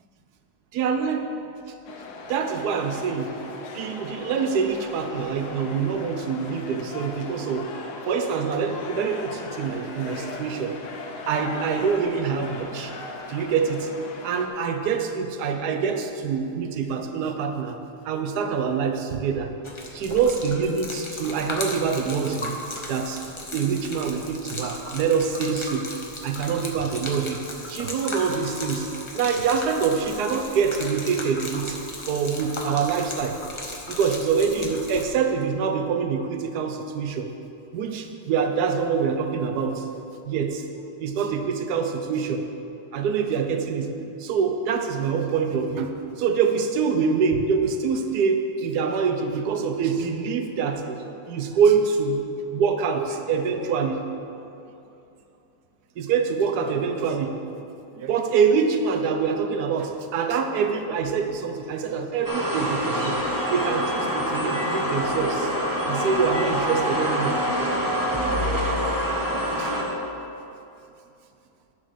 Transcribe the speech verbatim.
They are like that is why I'm saying the okay, let me say each partner right now will not want to leave themselves because of, for instance, now let, let me put it in my, in my situation. I I don't really have much. Do you get it? And I get to I, I get to meet a particular partner and we start our lives together. She knows the limits to I cannot give her the luxury that a rich man will give to her. Let us say so. I cannot give her the luxury. She knows all these things. Now the aspect of she cannot get irritated with or with our lifestyle because she's already you know, except it is now becoming a critical situation, which we are that's not what we are talking about yet. It's not a critical situation. I don't know if you are getting it. So that is my own point of view. So they will still remain, they will still stay in their marriage because of they believe that it's going to work out eventually. It's going to work out eventually. But a rich man that we are talking about, and that every I said something, I said that every education they can choose to make themselves and say they are not interested anymore.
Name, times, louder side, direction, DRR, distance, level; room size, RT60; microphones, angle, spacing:
voice 1, 0.7-1.2 2.3-3.3 3.7-7.7 8.1-10.8 11.3-12.9 13.3-13.9 14.2-17.8 18.0-19.5 19.9-22.5 22.9-23.2 23.5-25.9 26.2-27.4 27.7-28.9 29.1-31.8 32.1-33.4 33.9-37.3 37.7-40.7 41.0-42.4 42.9-43.9 44.2-52.2 52.5-54.0 56.0-57.3 58.0-63.2 63.5-65.5 65.8-67.4 69.6-69.7, right 6 dB, 80° right, 6 dB, 1.3 m, -25 dB
sound 1, 1.8-14.5, left 3 dB, 85° left, 1.4 m, -38 dB
Gurgling / Liquid, 19.6-35.1, left 2 dB, 25° left, 0.7 m, -36 dB
sound 2, 62.2-69.8, equal, 15° right, 0.9 m, -25 dB
11.0 x 4.8 x 6.4 m, 2.7 s
omnidirectional pair, 1.7 m